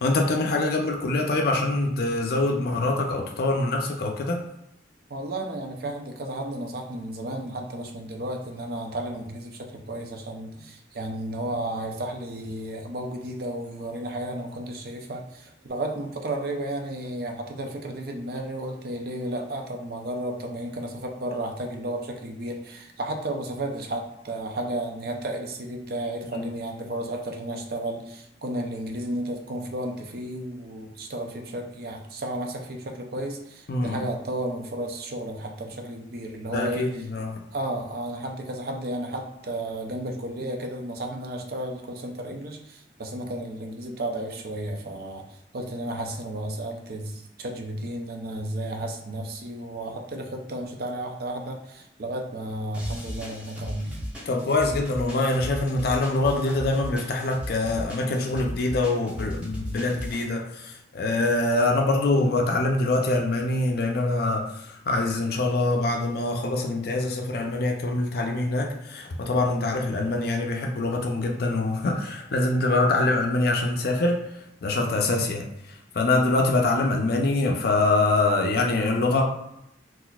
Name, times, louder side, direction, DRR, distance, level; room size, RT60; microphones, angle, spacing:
voice 1, 0.0-4.4 26.3-26.5 33.7-34.0 36.5-37.4 54.3-74.2 74.6-79.2, left 2 dB, 55° left, 1 dB, 0.4 m, -24 dB
voice 2, 5.1-36.9 37.5-45.2 45.5-54.1, right 1 dB, 55° right, 2 dB, 0.5 m, -33 dB
sound 1, 52.7-60.2, equal, 5° right, 0.8 m, -36 dB
4.0 x 2.5 x 2.3 m, 0.81 s
head